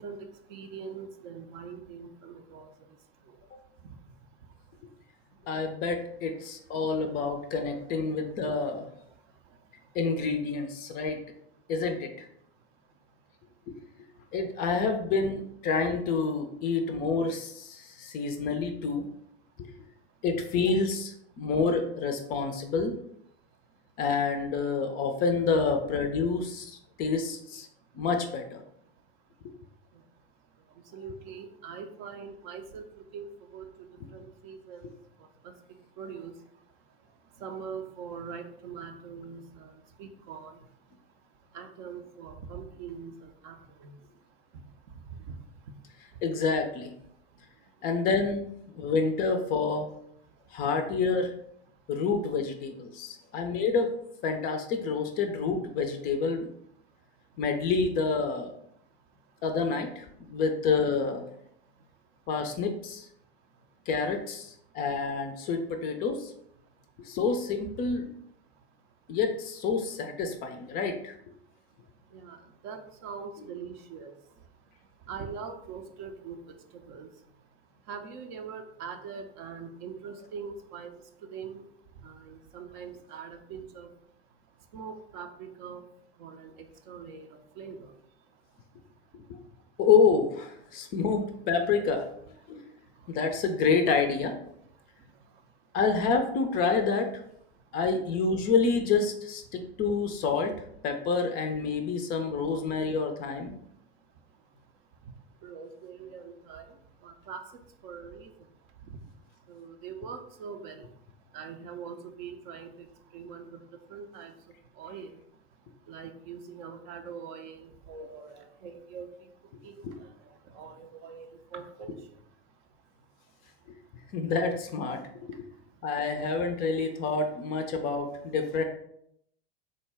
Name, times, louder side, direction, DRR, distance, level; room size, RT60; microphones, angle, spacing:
voice 1, 0.0-2.7 30.9-32.8 33.1-33.3 33.5-33.6 34.1-34.9 36.0-36.3 37.4-39.7 40.0-40.6 41.5-43.9 45.3-45.4 72.1-72.4 72.6-74.1 75.1-76.4 76.9-77.1 77.9-80.9 81.3-81.6 82.0-83.9 84.7-85.8 86.2-86.5 86.9-87.3 87.6-87.9 105.4-106.7 107.0-107.4 107.8-108.3 108.9-109.0 109.5-110.9 111.3-112.9 113.1-113.6 113.9-114.3 114.8-115.1 115.9-119.1 119.6-119.9 120.5-122.0, right 6 dB, 50° right, 6 dB, 0.5 m, -42 dB
voice 2, 5.5-8.9 9.9-11.2 11.7-12.1 14.3-19.1 19.6-19.7 20.2-23.0 24.0-27.7 27.9-28.6 29.4-29.5 46.2-46.9 47.8-49.9 50.5-51.3 51.9-53.9 54.2-56.5 57.4-58.5 59.4-61.2 62.3-63.1 63.9-66.3 67.0-68.1 69.1-71.1 89.3-89.4 89.8-92.0 92.5-92.6 93.1-94.3 95.7-97.1 97.7-100.5 100.8-103.5 119.8-120.0 124.1-125.5 125.8-128.6, left 4 dB, 30° left, 5 dB, 0.4 m, -28 dB
3.6 x 2.1 x 3.3 m, 0.71 s
figure-of-eight pair, 90°, 31 cm